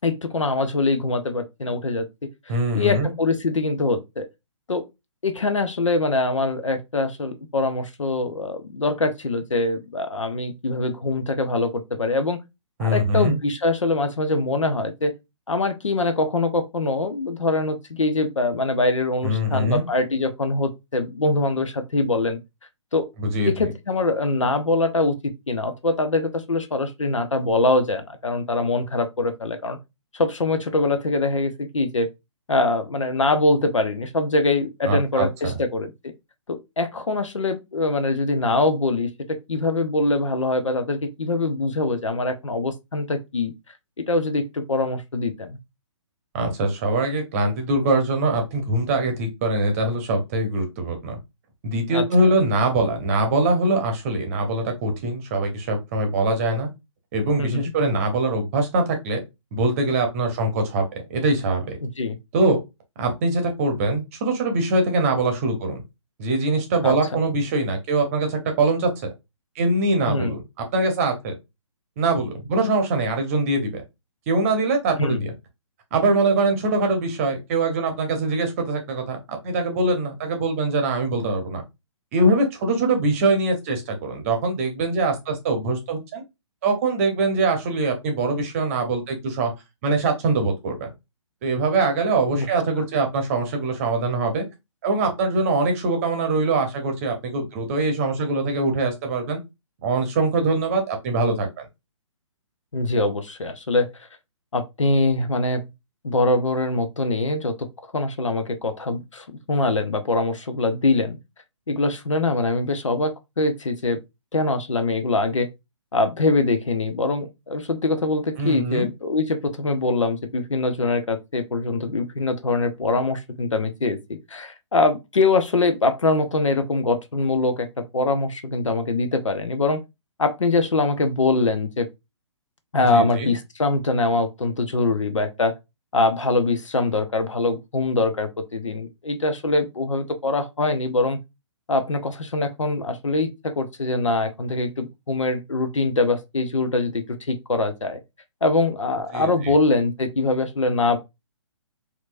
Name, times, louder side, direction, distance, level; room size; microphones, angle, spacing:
voice 1, 0.0-4.3 4.7-4.8 5.2-12.4 12.8-15.1 15.5-22.4 22.9-23.1 23.5-29.8 30.1-32.1 32.5-35.9 36.5-43.5 44.1-45.6 51.9-52.0 57.4-57.6 61.8-62.2 66.8-66.9 70.1-70.3 75.0-75.3 92.3-92.5 102.7-103.9 104.5-105.7 106.0-107.5 107.9-111.2 111.7-114.0 114.3-115.5 115.9-124.0 124.3-127.7 127.9-129.8 130.2-131.9 132.7-135.5 135.9-141.2 141.7-148.0 148.4-151.0, left 2 dB, 70° left, 0.7 m, -23 dB
voice 2, 2.5-3.1 12.8-13.4 19.2-19.8 23.2-23.5 34.8-35.5 46.3-51.2 51.6-56.7 57.1-59.2 59.5-61.8 62.3-62.6 63.0-65.8 66.2-69.1 69.6-70.4 70.7-71.3 72.0-73.8 74.3-75.3 75.9-81.6 82.1-86.2 86.6-89.5 89.8-90.9 91.4-94.5 94.8-99.4 99.8-101.7 118.4-118.9 132.8-133.3 149.1-149.5, right 2 dB, 30° right, 0.9 m, -23 dB
4.4 x 2.7 x 2.5 m
figure-of-eight pair, 130°, 16 cm